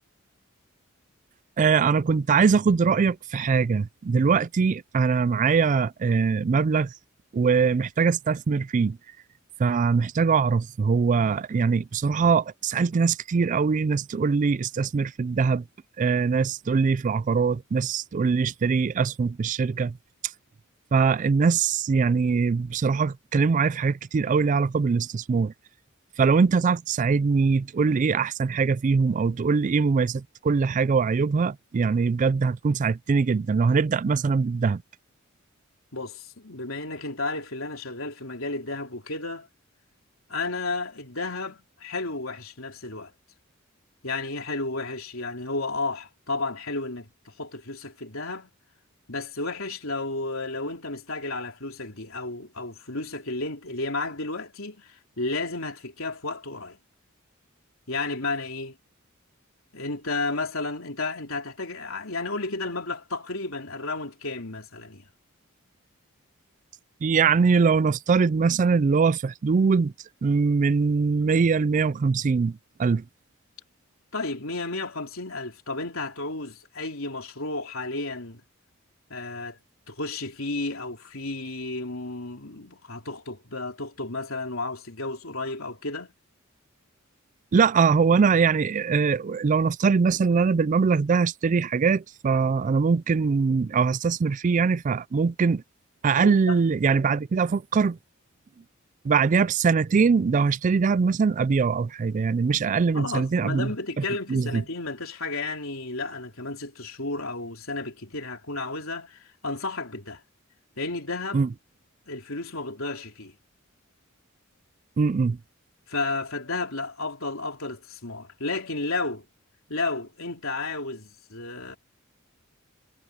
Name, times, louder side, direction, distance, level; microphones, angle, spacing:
voice 1, 1.6-6.9 7.3-9.0 9.6-15.6 16.0-20.0 20.9-25.5 26.2-34.8 67.0-69.9 70.2-73.0 87.5-95.6 96.0-98.0 99.0-103.7 104.0-104.1 104.3-104.6 111.3-111.5 115.0-115.4, right 5 dB, 35° right, 0.3 m, -22 dB
voice 2, 35.9-39.5 40.3-43.1 44.0-48.5 49.1-56.8 57.9-58.8 59.7-65.0 74.1-78.4 79.1-79.6 79.9-86.1 96.2-96.6 102.9-110.2 110.8-111.4 112.1-113.3 115.9-119.3 119.7-121.8, left 3 dB, 70° left, 3.8 m, -32 dB
head